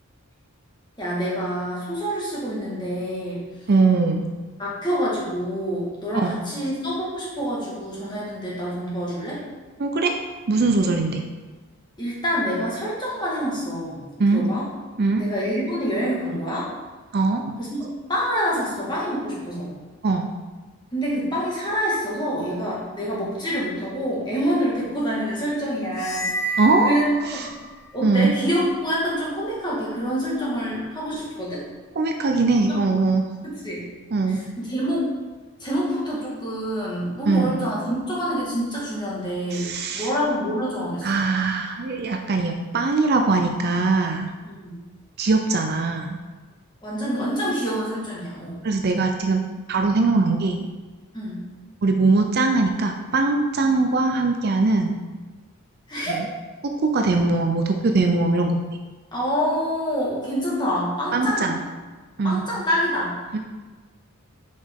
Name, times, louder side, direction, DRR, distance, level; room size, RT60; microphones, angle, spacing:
voice 1, 1.0-3.5 4.6-9.4 12.0-14.0 14.3-14.7 15.2-16.7 17.6-19.8 20.9-27.1 27.4-27.5 27.9-31.6 32.7-32.8 33.4-33.8 34.3-35.1 35.6-41.3 44.5-44.8 46.8-48.6 51.1-51.4 55.9-56.3 59.1-61.5 62.2-63.1, equal, 20° left, -6 dB, 1.8 m, -26 dB
voice 2, 3.7-4.3 6.1-6.4 9.8-10.1 10.5-11.2 14.2-14.5 15.0-15.2 17.1-17.4 20.0-20.3 26.6-26.9 27.3-27.5 28.0-28.3 32.0-33.3 34.1-34.5 37.3-37.7 39.5-40.1 41.0-44.3 45.2-46.2 48.6-49.4 49.7-50.6 51.8-55.0 56.1-56.3 56.6-58.6 61.1-61.6 62.2-62.4 63.3-63.4, right 3 dB, 45° right, 4 dB, 0.5 m, -21 dB
sound 1, 25.9-27.8, right 1 dB, 70° left, 1.2 m, -30 dB
6.6 x 5.4 x 3.6 m, 1.3 s
head